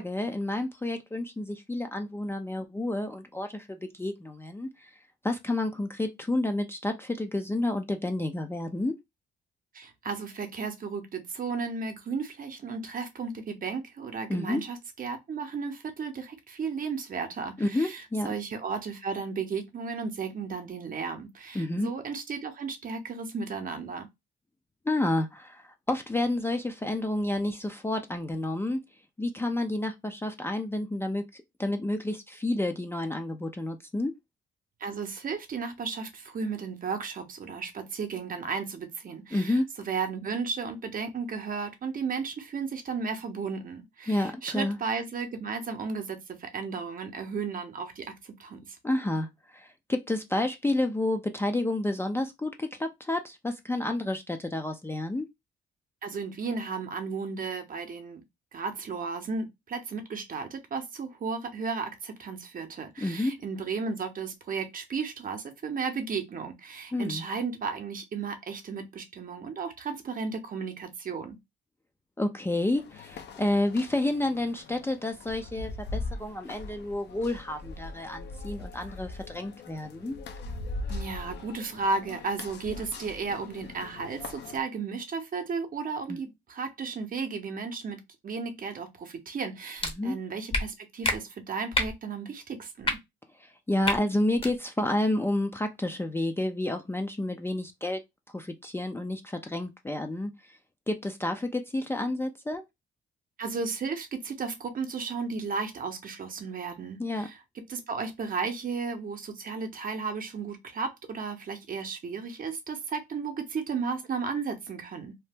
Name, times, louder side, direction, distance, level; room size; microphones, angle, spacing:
voice 1, 0.0-4.9 5.2-9.0 14.3-14.6 17.6-18.3 21.5-21.9 24.9-28.8 29.2-34.1 39.3-39.7 44.1-44.8 48.8-55.3 63.0-63.3 66.9-67.2 72.2-80.2 86.1-86.2 90.0-90.2 93.4-98.0 98.3-100.3 100.9-102.6 107.0-107.3, left 1 dB, 10° left, 0.4 m, -30 dB
voice 2, 9.7-24.1 34.8-48.8 56.0-58.2 58.5-71.4 80.9-88.0 88.2-93.0 103.4-107.4 107.7-115.1, right 5 dB, 45° right, 0.8 m, -34 dB
sound 1, 72.7-84.6, left 3 dB, 60° left, 0.6 m, -40 dB
sound 2, 89.8-89.9 90.5-90.6 91.0-91.2 91.7-91.9 92.8-92.9 93.8-94.0 94.3-94.5, left 2 dB, 25° left, 0.8 m, -27 dB
2.8 x 2.1 x 3.4 m
cardioid pair, 90°, 20 cm